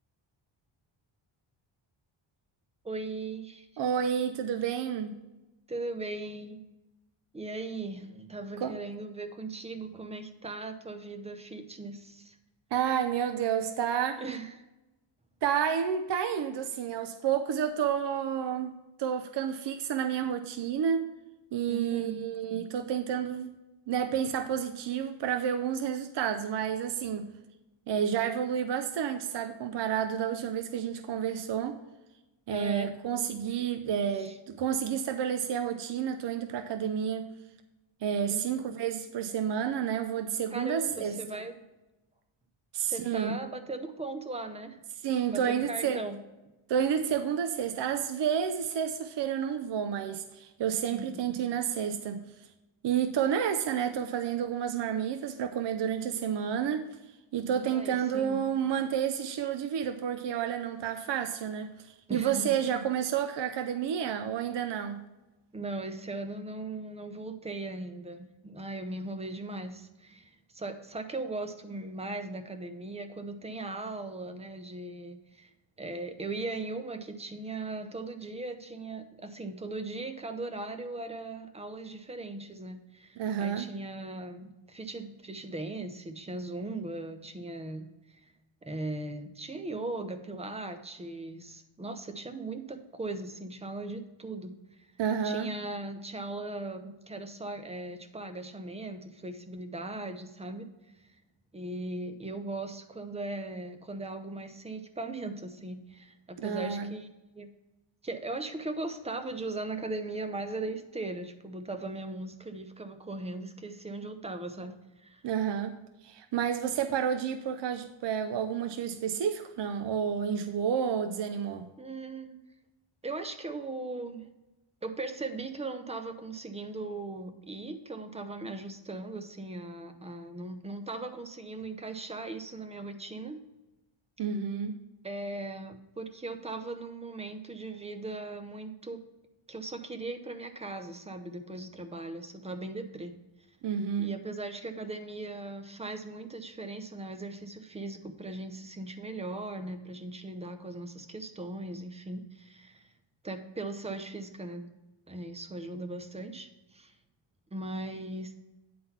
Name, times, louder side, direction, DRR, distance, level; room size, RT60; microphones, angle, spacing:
voice 1, 2.8-3.7 5.7-6.6 7.3-12.4 14.2-14.6 21.7-22.3 32.5-32.9 34.2-34.4 38.3-38.5 40.5-41.6 42.9-44.8 45.3-46.2 50.9-51.2 57.5-58.4 62.1-62.6 65.5-75.5 75.8-88.3 88.6-94.5 94.8-94.9 95.2-101.1 101.5-107.1 107.3-107.5 108.0-115.2 121.8-122.4 123.0-124.3 124.8-133.4 135.0-139.0 139.5-143.1 144.0-152.9 153.2-154.7 155.1-156.9 157.5-158.3, right 2 dB, 15° right, 8 dB, 0.6 m, -39 dB
voice 2, 3.8-5.1 8.6-8.8 12.7-14.2 15.4-18.7 19.0-21.1 21.5-23.5 23.9-27.2 27.9-31.8 32.5-37.3 38.0-41.4 42.7-43.3 45.0-46.0 46.7-52.2 52.8-56.9 57.3-65.0 83.2-83.7 95.0-95.5 106.4-106.9 115.2-115.8 116.0-121.7 134.2-134.8 143.6-144.1, right 8 dB, 60° right, 8 dB, 0.6 m, -30 dB
9.5 x 3.8 x 5.6 m, 1.0 s
wide cardioid pair, 140°, 49 cm